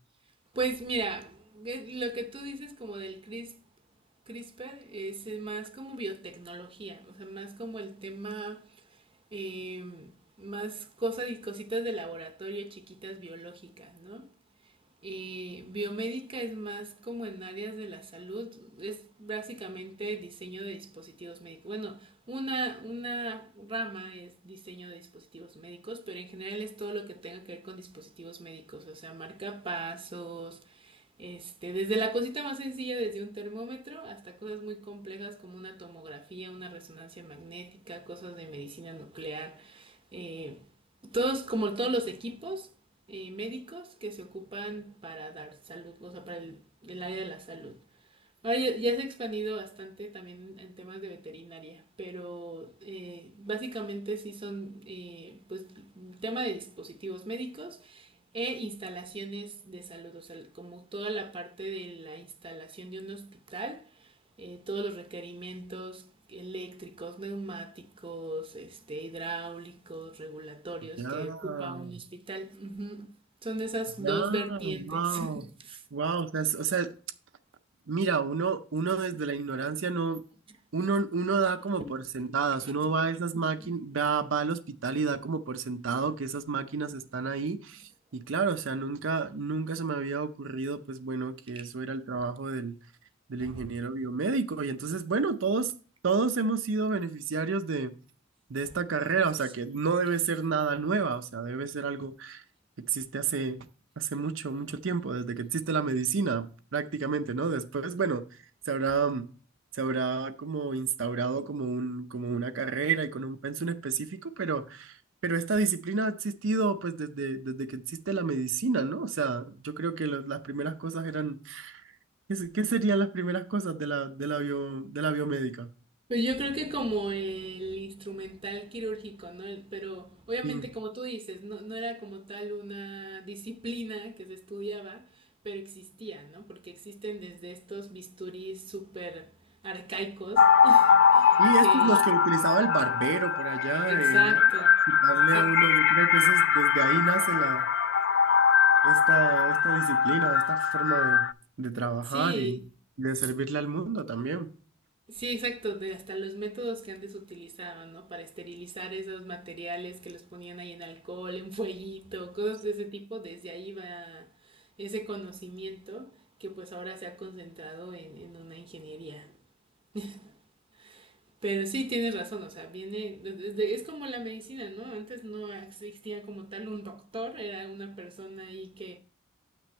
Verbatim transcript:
Pues mira, es- lo que tú dices como del CRISP, CRISPR es más como biotecnología, o sea, más como el tema, eh, más cosas y cositas de laboratorio chiquitas biológicas, ¿no? Eh, biomédica es más como en áreas de la salud, es básicamente diseño de dispositivos médicos. Bueno, una, una rama es diseño de dispositivos médicos, pero en general es todo lo que tenga que ver con dispositivos médicos, o sea, marcapasos, este, desde la cosita más sencilla, desde un termómetro, hasta cosas muy complejas como una tomografía, una resonancia magnética, cosas de medicina nuclear, eh, todos, como todos los equipos eh, médicos que se ocupan para dar salud, o sea, para el, el área de la salud. Ahora ya, ya se ha expandido bastante también en temas de veterinaria, pero eh, básicamente sí son eh, pues tema de dispositivos médicos e instalaciones de salud, o sea, como toda la parte de la instalación de un hospital, eh, todos los requerimientos eléctricos, neumáticos, este, hidráulicos, regulatorios que ocupa Ya, un hospital. Ujú. Son esas ya, dos vertientes. wow, wow, o sea, es- o sea, mira, uno, uno desde la ignorancia no, uno, uno da como por sentadas, uno va a esas máquinas, va, va al hospital y da como por sentado que esas máquinas están ahí. Y claro, o sea, nunca, nunca se me había ocurrido, pues bueno, que eso era el trabajo del, del ingeniero biomédico. Y entonces, bueno, todos, todos hemos sido beneficiarios de, de esta carrera, o sea, que no debe ser nada nueva, o sea, debe ser algo existe hace, hace mucho, mucho tiempo, desde que existe la medicina, prácticamente, ¿no? Después, bueno, se habrá, se habrá como instaurado como un, como una carrera y con un pensum específico, pero, pero esta disciplina ha existido pues desde, desde que existe la medicina, ¿no? O sea, yo creo que lo- las primeras cosas eran, ¿qué, se- qué serían las primeras cosas de la, de la bio- de la biomédica? Pues yo creo que como el instrumental quirúrgico, ¿no? El- Pero obviamente Sí, como tú dices, no, no era como tal una disciplina que se estudiaba, pero existía, ¿no? Porque existen desde estos bisturís súper arcaicos y estos los que que... utilizaba el barbero por allá, de Exacto. quitarle a uno, yo creo que eso es, desde ahí nace la, esta, esta disciplina, esta forma de, de trabajar y Sí, de servirle al mundo también. sí, exacto, de hasta los métodos que antes utilizaban, ¿no? Para esterilizar esos materiales que los ponían ahí en alcohol, en fueguito, cosas de ese tipo, desde ahí va ese conocimiento que pues ahora se ha concentrado en, en una ingeniería. Pero sí, tienes razón, o sea, viene, desde, es como la medicina, ¿no? Antes no existía como tal un doctor, era una persona ahí que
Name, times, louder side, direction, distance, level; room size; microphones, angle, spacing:
voice 1, 0.5-3.5 4.3-9.0 9.3-10.1 10.4-14.3 14.6-14.7 15.0-40.7 41.1-42.7 43.1-47.8 48.1-73.1 73.4-75.8 81.8-82.0 82.6-82.7 83.3-83.7 91.5-91.7 93.4-93.7 126.1-142.0 143.9-144.8 145.3-145.5 152.1-152.7 155.1-169.4 169.9-170.4 170.8-179.0, right 2 dB, 25° right, 0.7 m, -37 dB
voice 2, 71.0-71.9 74.0-75.4 75.9-76.9 77.9-80.2 80.7-87.8 88.1-92.7 93.3-95.7 96.0-97.9 98.5-102.4 102.9-103.7 104.0-108.3 108.7-109.3 109.7-115.0 115.2-121.8 122.3-125.7 130.4-130.6 141.4-144.4 144.9-147.7 148.8-151.2 151.6-152.6 153.0-154.5, right 4 dB, 75° right, 0.6 m, -30 dB
sound 1, 140.4-151.3, left 7 dB, 60° left, 0.3 m, -22 dB
8.4 x 6.2 x 4.3 m
head